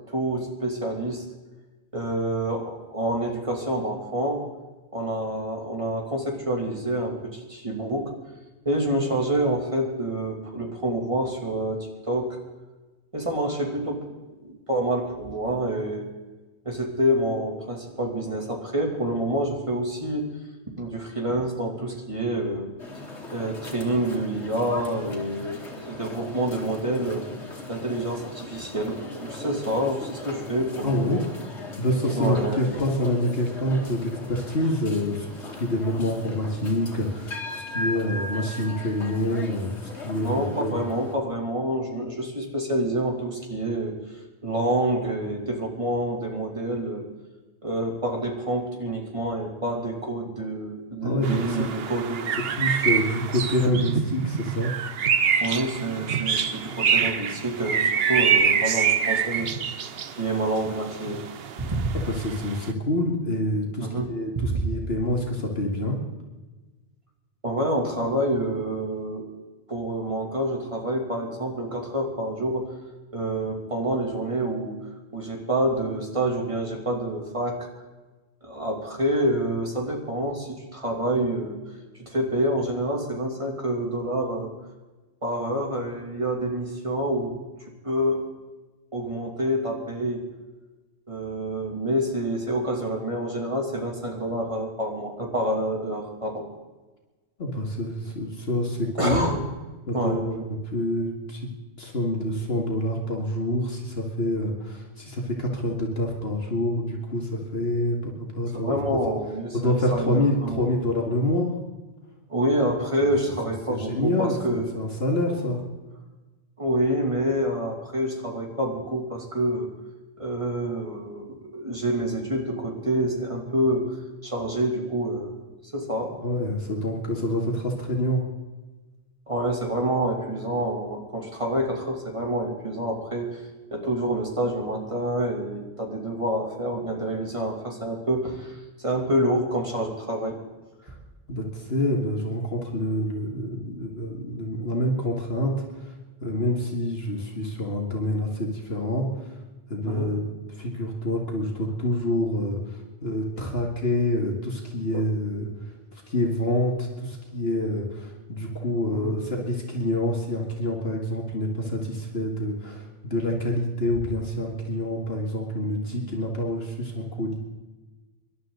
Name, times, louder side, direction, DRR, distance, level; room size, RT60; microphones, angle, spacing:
voice 1, 0.1-1.2 1.9-4.4 4.9-8.1 8.6-12.4 13.1-14.0 14.4-16.0 16.6-20.3 20.8-22.7 23.3-27.2 27.7-31.2 32.1-32.6 40.2-43.9 44.4-47.0 47.6-53.0 55.4-61.3 61.6-61.8 63.8-64.1 64.3-64.6 67.4-69.3 69.7-72.7 73.1-74.8 75.1-77.7 78.4-81.6 82.0-84.5 85.2-87.3 87.8-88.3 88.9-90.2 91.1-96.5 99.0-99.4 99.9-100.5 108.5-110.6 112.3-114.6 116.6-119.7 120.2-123.9 124.2-125.4 125.7-126.2 129.3-133.4 133.7-140.4 149.8-150.1 154.9-155.0 158.9-159.2, right 1 dB, 30° right, 0 dB, 2.9 m, -27 dB
sound 1, 22.8-41.2, left 2 dB, 90° left, 2.5 m, -38 dB
voice 2, 30.8-31.2 31.8-40.9 51.0-51.6 52.6-54.7 61.9-66.0 97.4-99.3 99.9-101.4 101.8-109.0 109.5-111.6 113.0-113.1 113.8-115.6 126.2-128.2 140.8-140.9 141.3-145.5 145.8-145.9 146.2-149.1 149.7-150.2 150.6-155.5 155.9-167.4, left 1 dB, 65° left, 0 dB, 2.3 m, -27 dB
sound 2, 51.2-62.7, right 7 dB, 65° right, 1.0 m, -26 dB
25.5 x 12.0 x 4.0 m, 1.2 s
omnidirectional pair, 1.1 m